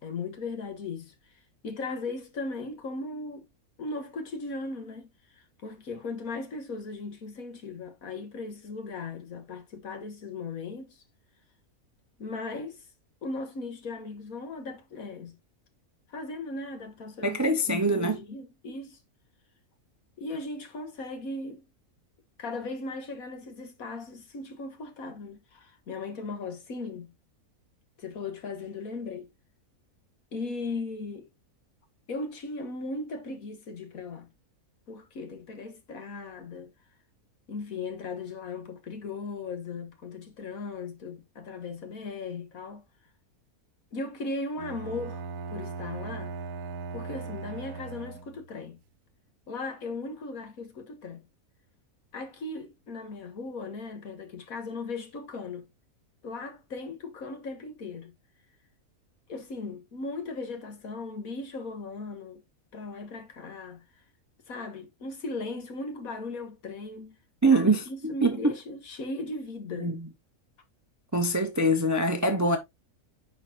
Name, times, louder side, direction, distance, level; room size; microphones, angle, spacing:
voice 1, 0.0-3.5 3.8-11.0 12.2-12.9 13.2-15.4 16.1-19.0 20.2-21.7 22.4-27.1 28.0-29.3 30.3-31.3 32.1-34.3 34.9-36.7 37.5-42.8 43.9-46.3 46.9-48.8 49.5-51.3 52.1-55.7 56.2-58.1 59.3-62.4 62.7-63.8 64.5-67.2 67.5-70.0, left 3 dB, 70° left, 1.8 m, -37 dB
voice 2, 17.2-18.2 67.4-67.8 68.2-68.5 69.8-69.9 71.1-72.6, right 1 dB, 15° right, 0.6 m, -23 dB
Bowed string instrument, 44.6-48.5, right 4 dB, 85° right, 1.2 m, -38 dB
9.7 x 4.3 x 2.7 m
omnidirectional pair, 1.5 m